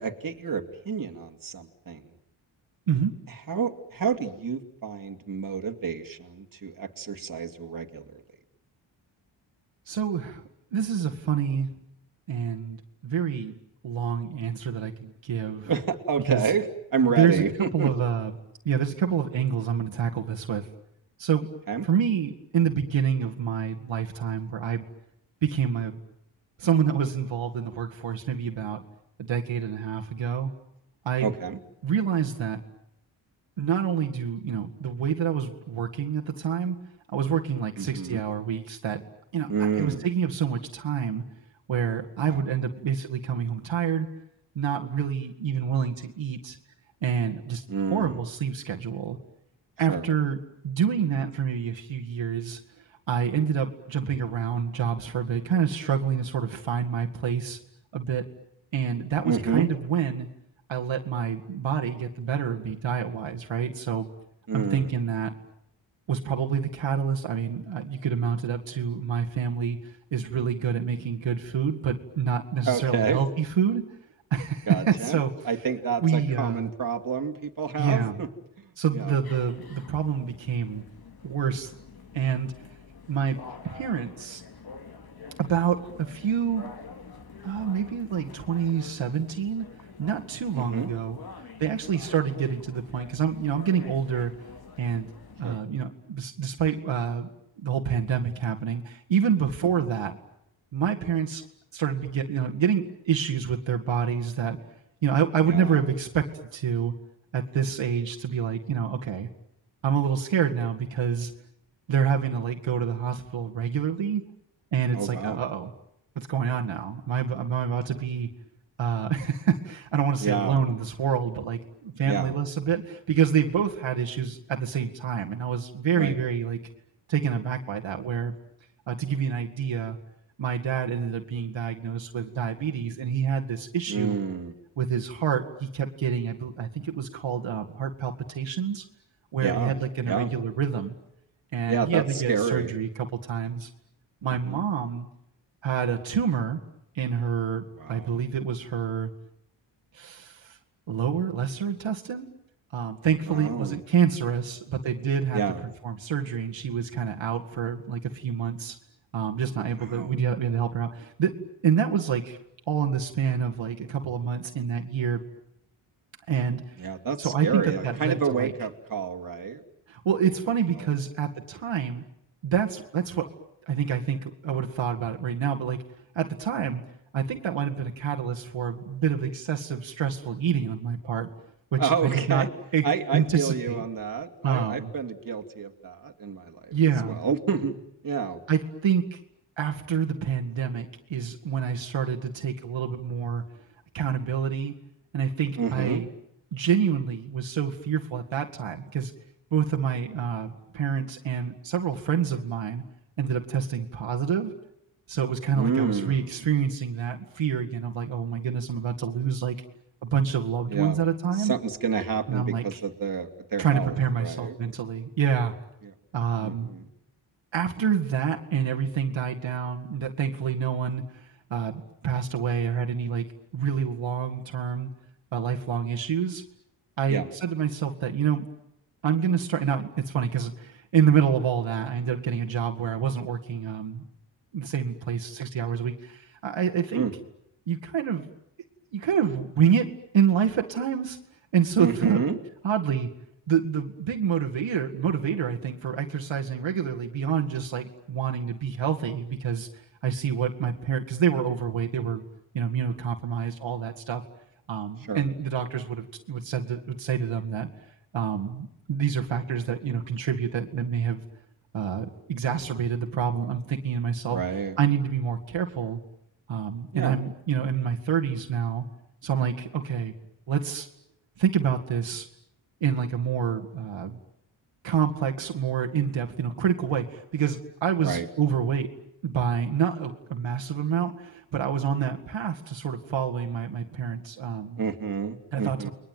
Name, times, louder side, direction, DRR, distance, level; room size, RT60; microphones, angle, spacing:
voice 1, 0.0-2.0 3.5-8.2 15.6-17.9 21.7-21.8 31.2-31.6 37.8-38.2 39.5-40.1 42.2-42.4 47.7-48.2 49.9-50.1 59.2-59.7 64.5-64.9 72.7-73.2 74.7-75.2 75.4-78.3 78.9-79.1 90.5-90.9 95.4-95.6 105.5-105.8 114.9-115.4 120.2-120.6 122.0-122.3 125.9-126.2 133.9-134.5 139.4-139.7 140.0-140.3 141.7-142.7 144.5-144.6 147.8-148.2 153.3-153.8 155.3-155.6 159.9-160.1 166.8-169.6 170.8-170.9 181.8-182.5 182.8-186.7 187.1-187.8 188.0-188.4 195.6-196.0 205.5-206.4 210.7-211.0 211.4-214.6 215.8-215.9 216.4-216.9 227.1-227.2 236.9-237.1 241.8-242.4 255.1-255.2 264.3-264.8 266.9-267.1 278.0-278.3 284.8-285.9, right 6 dB, 45° right, 4 dB, 2.5 m, -29 dB
voice 2, 9.9-10.4 10.7-11.7 12.3-13.5 13.8-15.7 16.3-16.4 17.1-17.4 17.7-18.3 18.7-20.7 21.2-21.5 21.8-24.8 25.4-26.0 26.6-28.8 29.2-30.5 31.1-31.3 31.8-32.6 33.6-36.8 37.1-39.0 39.3-41.2 41.7-44.1 44.6-46.6 47.0-47.6 47.9-49.2 49.8-50.4 50.6-52.6 53.1-57.6 57.9-58.2 58.7-60.3 60.7-64.1 64.5-65.3 66.1-69.8 70.1-73.8 74.3-75.3 76.0-76.7 77.8-78.2 78.8-80.8 81.2-81.7 82.1-82.5 83.1-83.4 83.6-84.4 85.4-86.7 87.4-89.7 90.0-94.3 94.8-95.1 95.4-97.3 97.6-100.2 100.7-101.4 101.7-104.6 105.0-106.9 107.3-109.3 109.8-111.3 111.9-114.2 114.7-115.7 116.2-118.3 118.8-126.6 127.1-128.3 128.9-130.0 130.4-134.2 134.8-138.9 139.3-141.0 141.5-143.7 144.2-145.1 145.6-146.6 147.0-149.1 149.9-150.6 150.9-152.3 152.7-155.4 155.8-158.8 159.1-161.3 161.6-162.4 162.7-165.2 166.3-166.8 167.2-168.5 169.9-172.0 172.4-173.3 173.7-175.8 176.2-176.8 177.1-181.3 181.7-182.5 182.7-182.8 183.1-183.8 184.4-184.9 186.7-187.2 188.5-189.2 189.6-193.4 193.9-194.7 195.1-196.1 196.5-199.1 199.5-202.8 203.2-204.5 205.1-209.6 210.0-211.5 212.3-212.8 213.6-215.5 216.1-216.7 217.5-221.0 221.5-223.2 223.5-224.9 225.3-226.4 227.0-228.5 229.0-234.0 234.5-237.0 237.7-238.3 238.9-239.9 240.1-241.2 241.5-242.2 242.6-243.1 243.5-252.2 252.5-254.2 254.7-257.7 258.1-261.2 261.7-264.4 264.8-266.0 266.5-268.8 269.2-270.1 270.5-270.9 271.4-272.3 272.8-274.2 274.8-278.9 279.2-284.8 285.5-285.9, right 8 dB, 70° right, 2 dB, 2.1 m, -27 dB
sound 1, 79.2-95.6, left 5 dB, 50° left, 2.4 m, -46 dB
30.0 x 21.5 x 9.3 m, 0.77 s
cardioid pair, 85°, 47 cm